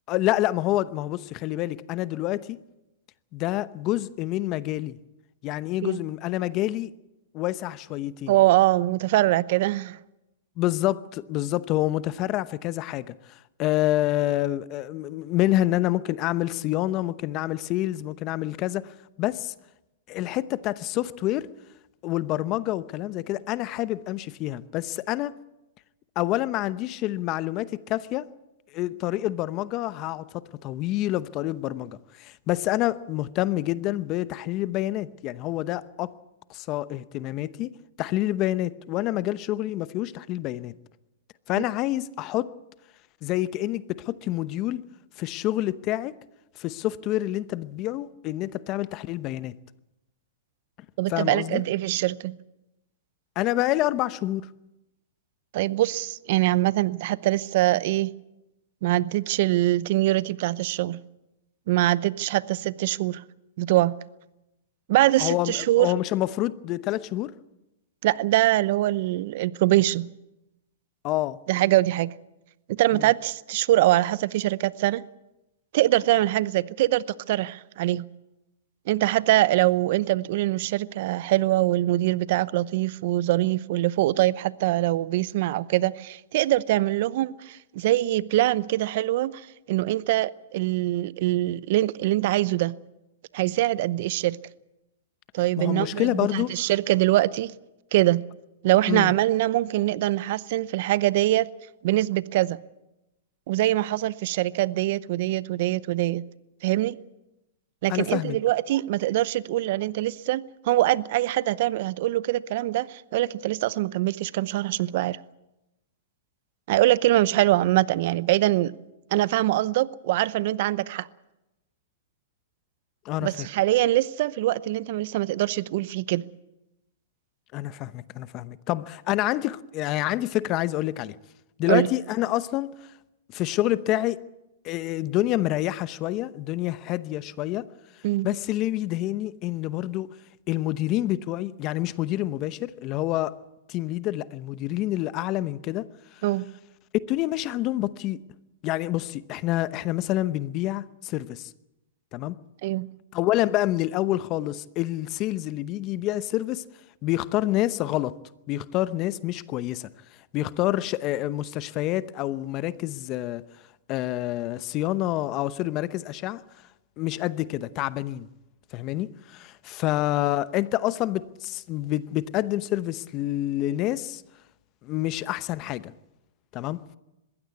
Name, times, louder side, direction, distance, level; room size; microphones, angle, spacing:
voice 1, 0.1-2.6 3.3-5.0 5.4-6.9 7.3-8.3 10.6-13.1 13.6-19.5 20.1-21.5 22.0-25.4 26.2-28.3 28.7-36.1 36.5-37.7 38.0-40.7 41.5-42.5 43.2-44.8 45.2-46.1 46.6-49.5 51.1-51.6 53.4-54.5 65.2-67.3 71.0-71.4 72.9-73.1 95.6-96.5 98.9-99.1 107.9-108.4 123.0-123.5 127.5-131.2 131.6-132.7 133.3-134.2 134.6-137.7 138.2-140.1 140.5-143.4 143.7-145.9 146.2-146.3 147.1-148.2 148.6-151.5 152.1-152.4 153.1-156.6 157.0-158.2 158.5-159.9 160.3-163.4 163.9-166.4 167.0-168.3 168.7-174.2 174.8-175.9 176.5-176.8, left 15 dB, 40° left, 0.8 m, -27 dB
voice 2, 8.3-10.0 51.0-52.4 55.5-58.1 58.8-61.0 61.7-63.2 63.6-64.0 64.9-65.9 68.0-70.1 71.5-72.1 72.7-75.0 75.7-78.0 78.9-92.8 93.3-94.4 95.3-97.5 97.9-98.2 98.6-101.5 101.8-102.6 103.5-106.2 106.6-107.0 107.8-115.2 116.7-118.8 119.1-121.1 123.2-126.2 131.7-131.9 138.0-138.3 146.2-146.5 152.6-152.9, right 16 dB, 55° right, 0.7 m, -23 dB
21.5 x 16.0 x 8.4 m
hypercardioid pair, 130°, 0 cm